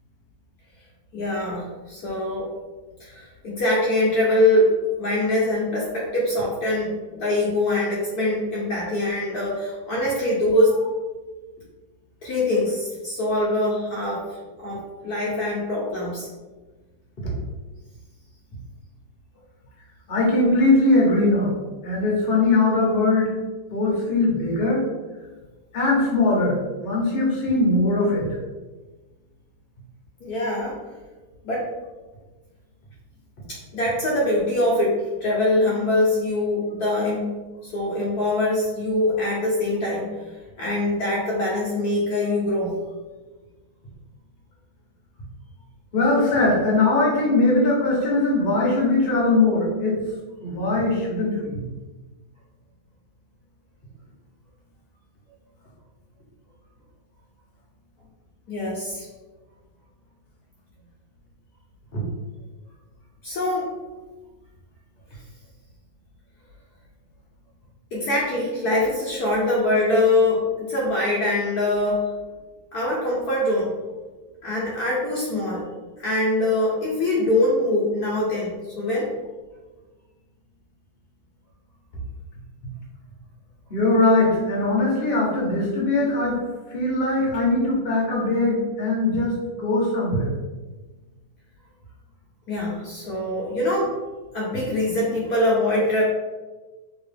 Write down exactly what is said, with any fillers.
Yeah, so exactly, and travel wildness and perspective soften the ego and expand empathy. And uh, honestly, those three things solve a half of life and problems. I completely agree now. And it's funny how the world both feel bigger and smaller once you've seen more of it. Yeah, but that's uh, the beauty of it. Travel humbles you, the em- so empowers you at the same time, and that the balance make uh, you grow. Well said. And now I think maybe the question isn't why should we travel more? It's why shouldn't we? Yes. So exactly, life is short. The world uh, it's a wide, and uh, our comfort zone and are too small. And uh, if we don't move now, then so when? You're right. And honestly, after this debate, I feel like I need to pack a bag and just go somewhere. Yeah. So you know, a big reason people avoid travel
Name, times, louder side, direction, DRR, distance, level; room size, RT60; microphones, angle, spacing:
voice 1, 1.1-2.5 3.0-10.7 12.2-16.3 30.2-30.8 31.4-31.7 33.5-40.1 40.6-42.7 58.5-59.1 63.2-63.8 67.9-72.1 72.7-73.7 74.4-75.6 76.0-79.1 92.5-93.9 94.3-96.0, left 1 dB, 60° left, -6 dB, 1.1 m, -23 dB
voice 2, 20.1-21.5 21.8-23.3 23.7-24.8 25.7-28.3 45.9-50.0 50.4-51.6 61.9-62.0 83.7-86.4 86.7-90.3, left 2 dB, 40° left, -4 dB, 0.9 m, -21 dB
3.6 x 2.9 x 3.3 m, 1.3 s
omnidirectional pair, 2.1 m